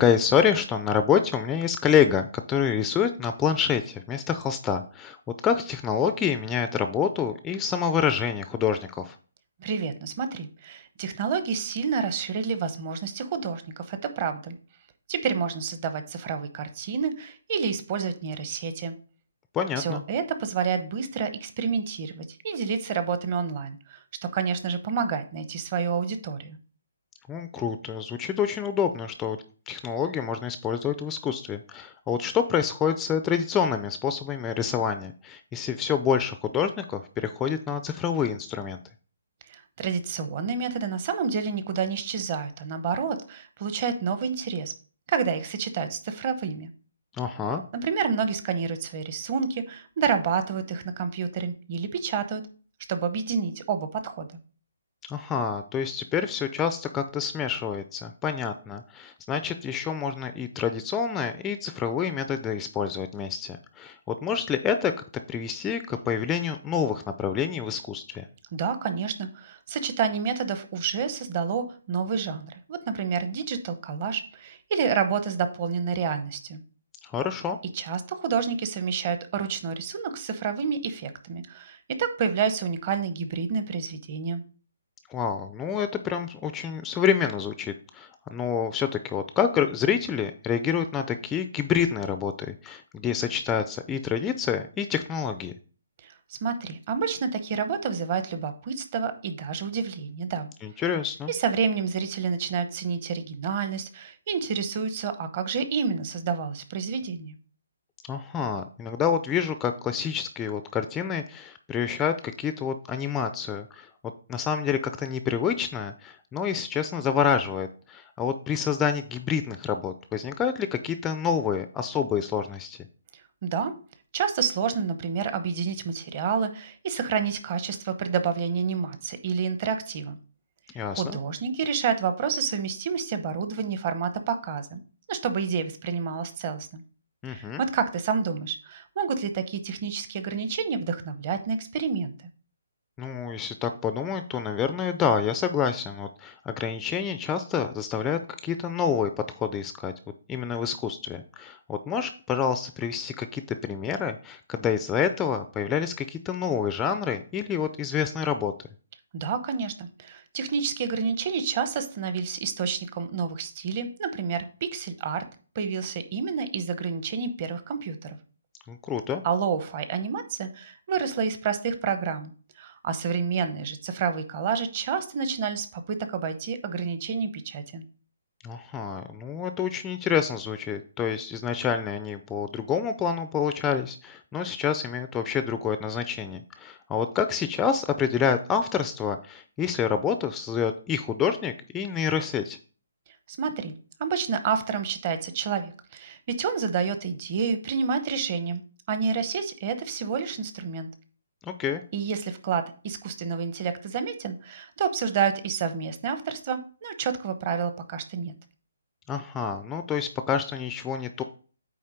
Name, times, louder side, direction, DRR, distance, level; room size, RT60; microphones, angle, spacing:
voice 1, 0.0-5.2 5.4-9.2 19.5-20.0 27.3-38.8 47.1-47.6 55.1-64.9 65.3-68.3 77.0-77.6 85.1-95.5 100.6-101.3 108.1-113.9 114.3-122.9 130.8-131.2 137.2-137.6 143.0-149.1 149.4-149.9 150.3-158.5 168.7-169.2 178.4-192.6 201.4-201.8 209.1-211.2, left 7 dB, 10° left, 8 dB, 0.4 m, -27 dB
voice 2, 9.6-14.6 15.1-18.9 19.8-26.6 39.5-44.7 45.1-46.7 47.7-52.4 52.9-54.3 68.5-76.6 77.7-84.4 96.0-100.5 101.3-107.4 123.4-123.7 124.1-130.2 130.9-134.8 135.1-136.8 137.3-142.1 159.1-165.2 165.5-168.2 169.2-177.8 193.3-193.7 194.0-198.6 198.9-200.9 201.9-208.3, right 6 dB, 30° right, 9 dB, 0.8 m, -29 dB
8.7 x 3.3 x 4.9 m, 0.38 s
hypercardioid pair, 165°, 0 cm